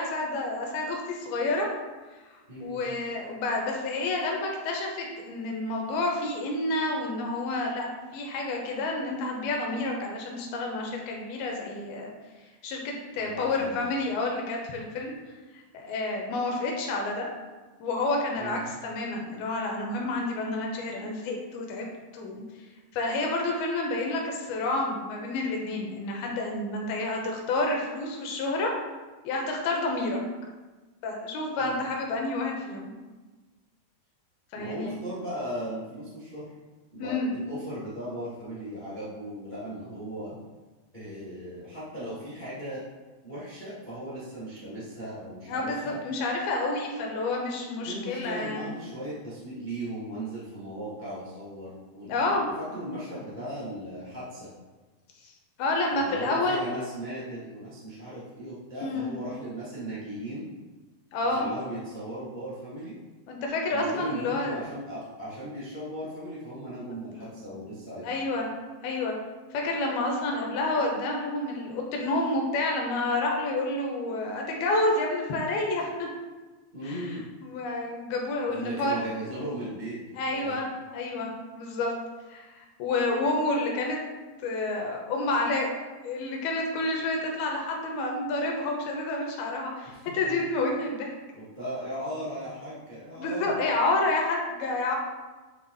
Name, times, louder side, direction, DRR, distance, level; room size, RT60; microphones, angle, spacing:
voice 1, 0.0-1.7 2.6-7.9 8.1-12.1 12.6-15.1 15.7-17.3 17.8-21.9 22.1-22.4 22.9-28.7 29.2-30.2 31.0-32.9 34.5-34.9 37.0-37.3 45.5-48.7 52.1-52.5 55.2-55.3 55.6-56.6 58.8-59.1 61.1-61.5 63.3-64.6 67.1-67.7 68.0-68.5 68.8-69.1 69.5-76.1 76.8-77.1 77.4-79.0 80.2-80.7 80.9-81.3 81.6-81.9 82.3-84.0 84.4-85.7 86.0-91.1 93.1-95.0, left 2 dB, 75° left, 0 dB, 2.6 m, -29 dB
voice 2, 2.5-2.9 13.2-13.8 18.4-18.7 31.6-31.9 34.5-36.5 36.9-40.3 40.9-42.8 43.2-46.0 47.8-54.5 55.9-60.5 61.2-62.9 63.7-68.3 76.7-77.3 78.5-80.6 89.8-90.4 91.3-93.5, right 1 dB, 55° left, -9 dB, 0.5 m, -37 dB
9.4 x 3.2 x 4.1 m, 1.2 s
omnidirectional pair, 4.9 m